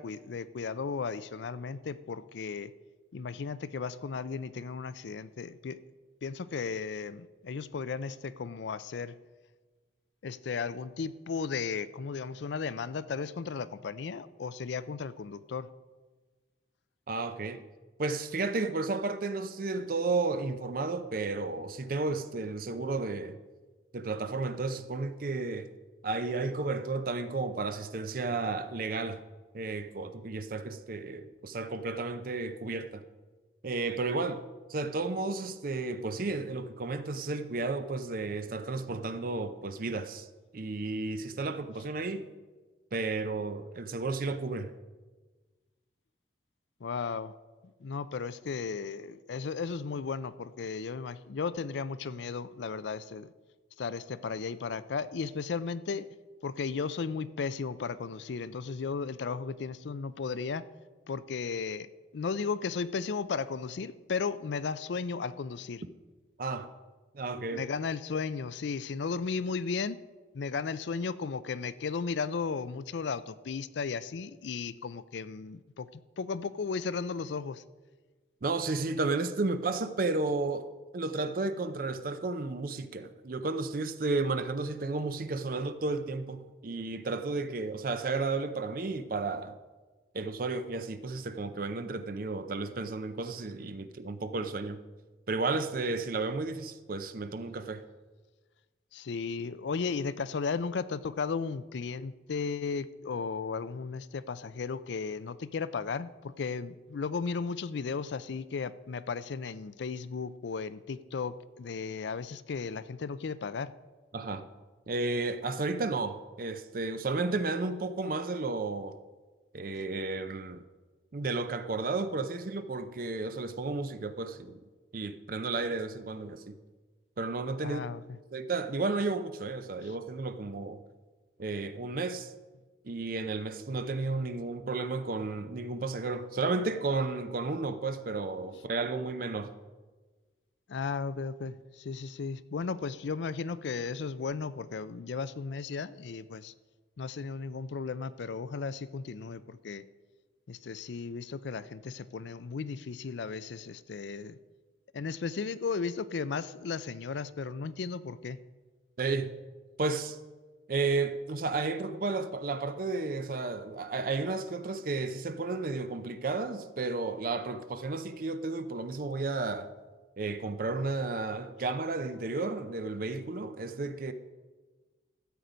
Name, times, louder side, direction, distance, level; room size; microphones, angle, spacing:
voice 1, 0.0-2.7 3.1-5.8 6.2-9.2 10.2-15.7 46.8-47.3 47.8-53.3 53.8-56.1 56.4-60.7 61.1-61.9 62.1-65.8 67.5-70.0 70.3-77.6 98.9-113.7 119.8-119.9 127.6-128.2 129.8-129.9 140.7-146.5 147.0-149.8 150.5-154.4 154.9-158.4, left 5 dB, 75° left, 0.4 m, -35 dB
voice 2, 17.1-17.6 18.0-23.4 23.9-25.7 26.0-29.2 29.5-33.0 33.6-34.4 34.7-40.3 40.5-42.3 42.9-44.7 66.4-66.7 67.1-67.6 78.4-80.7 80.9-89.5 90.1-94.8 95.3-97.8 114.1-114.5 114.9-119.0 119.5-120.6 121.1-124.6 124.9-126.5 127.2-127.8 128.3-130.8 131.4-132.3 132.8-139.5 159.0-159.3 159.8-160.2 160.7-169.7 170.2-174.1, right 3 dB, 50° right, 0.5 m, -33 dB
13.0 x 8.2 x 5.1 m
head